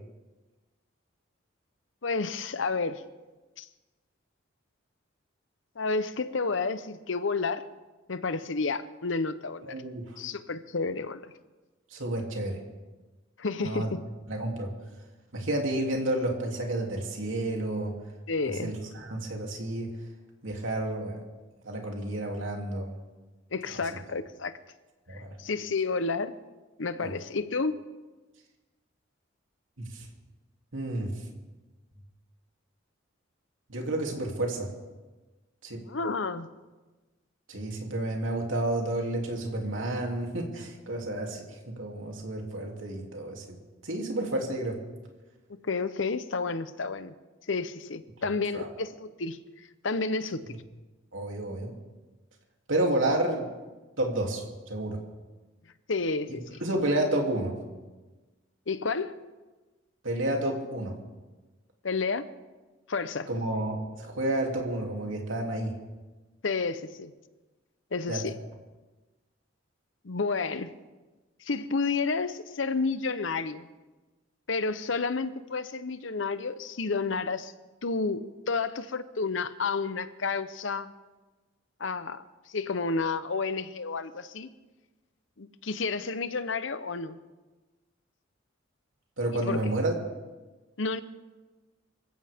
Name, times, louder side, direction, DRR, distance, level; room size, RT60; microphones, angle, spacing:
voice 1, 2.0-3.0 3.6-3.7 5.8-7.6 8.1-9.7 10.2-11.2 13.4-14.0 18.3-18.7 23.5-24.6 25.1-26.3 26.8-27.8 35.8-36.5 45.6-47.1 47.5-49.4 49.8-50.6 55.9-56.6 58.7-59.2 61.8-62.3 62.9-63.3 66.4-67.1 67.9-68.3 70.0-70.7 71.4-73.7 74.5-77.5 77.8-80.9 81.8-82.2 82.5-84.5 85.4-87.2 89.4-89.7 90.8-91.0, left 4 dB, 75° left, 13 dB, 0.9 m, -30 dB
voice 2, 9.7-10.1 11.9-12.6 13.6-13.9 14.3-14.7 15.3-17.9 18.5-19.9 20.4-21.2 21.6-22.9 25.1-25.3 27.0-27.1 29.8-30.0 30.7-31.1 33.7-34.7 35.6-35.8 37.5-41.4 41.8-43.6 43.8-44.8 48.5-48.7 51.1-51.7 52.7-53.5 54.0-55.0 56.3-57.5 60.0-60.9 63.3-65.7 68.1-68.2 89.2-89.9, right 1 dB, 90° right, 0 dB, 3.0 m, -30 dB
26.0 x 15.5 x 3.6 m, 1.2 s
head